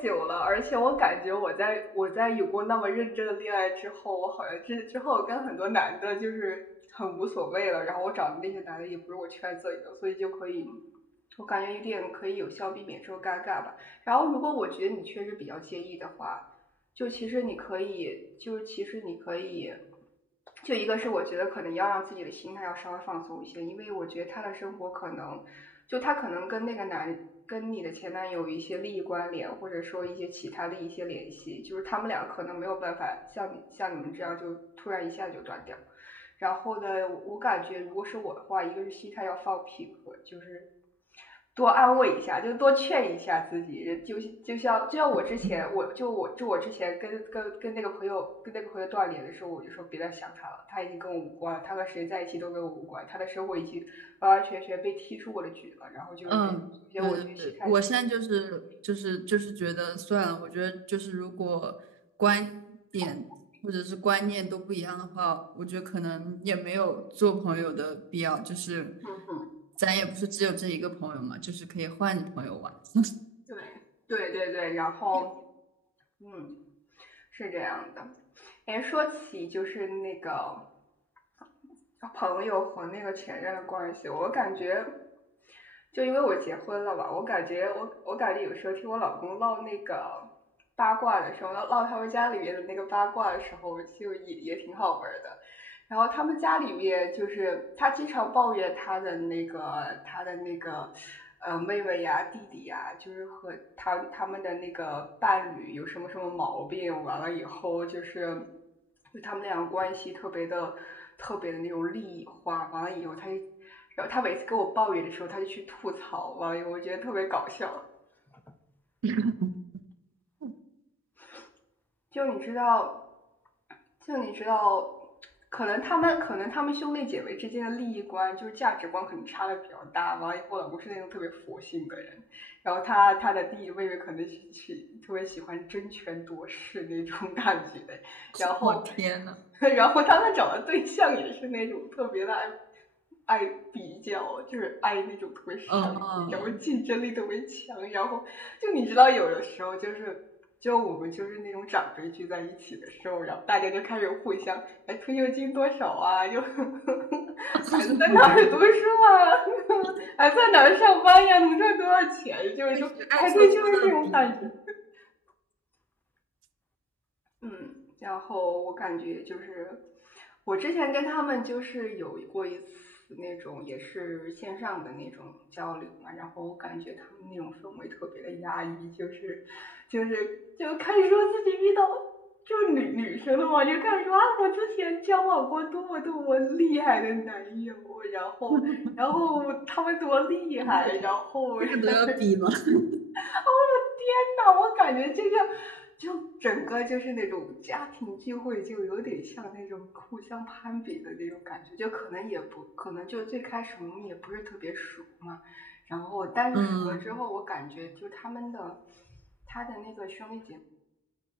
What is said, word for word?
久了，而且我感觉我在我在有过那么认真的恋爱之后，我好像之之后跟很多男的就是很无所谓了，然后我找的那些男的也不是我圈子里的，所以就可以，我感觉有点可以有效避免这种尴尬吧。然后如果我觉得你确实比较介意的话，就其实你可以，就是其实你可以，就一个是我觉得可能要让自己的心态要稍微放松一些，因为我觉得他的生活可能，就他可能跟那个男。跟你的前男友有一些利益关联，或者说一些其他的一些联系，就是他们俩可能没有办法像你像你们这样就突然一下就断掉。然后呢，我感觉如果是我的话，一个是心态要放平和，就是多安慰一下，就多劝一下自己，就就像就像我之前，我就我就我之前跟跟跟那个朋友跟那个朋友断联的时候，我就说别再想他了，他已经跟我无关，他和谁在一起都跟我无关，他的生活已经完完全全被踢出我的局了，然后就嗯，对对对，我现在就是就是就是觉得算了，我觉得就是如果观点或者是观念都不一样的话，我觉得可能也没有做朋友的必要，就是咱也不是只有这一个朋友嘛，就是可以换朋友玩。对对对对，然后嗯是这样的。哎，说起就是那个朋友和那个前任的关系，我感觉就因为我结婚了吧，我感觉我我感觉有时候听我老公唠那个八卦的时候，唠他们家里面的那个八卦的时候，就也也挺好玩的。然后他们家里面就是他经常抱怨他的那个他的那个呃妹妹呀弟弟呀，就是和他他们的那个伴侣有什么什么毛病，完了以后就是就他们俩关系特别的特别的那种利益化，完了以后他就然后他每次跟我抱怨的时候，他就去吐槽，完了以后我觉得特别搞笑。就你知道，就你知道。可能他们可能他们兄弟姐妹之间的利益观就是价值观可能差的比较大，完了以后老公是那种特别佛性的人，然后他他的弟弟妹妹可能是是特别喜欢争权夺势那种感觉，然后天呐，然后他们找的对象也是那种特别的爱爱比较，就是爱那种特别上瘾，然后竞争力特别强，然后就你知道有的时候就是。就我们就是那种长辈聚在一起的时候，然后大家就开始互相，哎，退休金多少啊？就孩子在哪儿读书啊？还在哪儿上班呀？能赚多少钱？就是说，哎，对，就是这种感觉。嗯，然后我感觉就是，我之前跟他们就是有过一次那种也是线上的那种交流嘛，然后我感觉他们那种氛围特别的压抑，就是就是就开始说自己遇到就女女生了嘛，就开始说啊我之前交往过多么多么厉害的男友，然后然后他们多厉害，然后这个都要比吗？哦天哪，我感觉这个就整个就是那种家庭聚会，就有点像那种互相攀比的那种感觉，就可能也不可能就最开始我们也不是特别熟嘛，然后但是熟了之后，我感觉就他们的他的那个兄弟姐妹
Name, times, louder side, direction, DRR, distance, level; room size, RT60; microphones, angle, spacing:
voice 1, 0.0-6.6 6.9-10.8 11.4-16.4 17.0-19.8 20.6-27.2 27.5-40.7 41.2-56.4 56.9-57.7 63.0-63.1 69.0-69.5 73.5-73.8 74.1-75.3 76.2-76.6 77.0-80.6 82.0-84.9 85.5-90.3 90.8-108.5 109.1-117.8 121.2-121.5 122.1-123.0 124.1-124.9 125.5-138.8 139.6-142.5 143.3-146.0 146.3-150.2 150.6-162.9 163.2-164.7 167.4-167.8 168.0-169.8 170.1-182.1 182.5-188.6 189.0-192.2 193.2-208.8 209.5-210.6, left 1 dB, 10° left, 8 dB, 0.4 m, -29 dB
voice 2, 56.2-56.6 57.0-61.7 62.2-63.2 63.6-68.9 69.8-73.1 75.1-75.2 119.0-119.5 120.4-120.5 138.3-139.4 145.7-146.6 157.5-158.2 162.7-162.8 163.1-163.5 163.7-163.9 188.5-188.9 190.6-190.9 191.6-193.0 206.5-207.0, right 6 dB, 65° right, 13 dB, 0.4 m, -28 dB
8.3 x 2.8 x 4.6 m, 0.91 s
head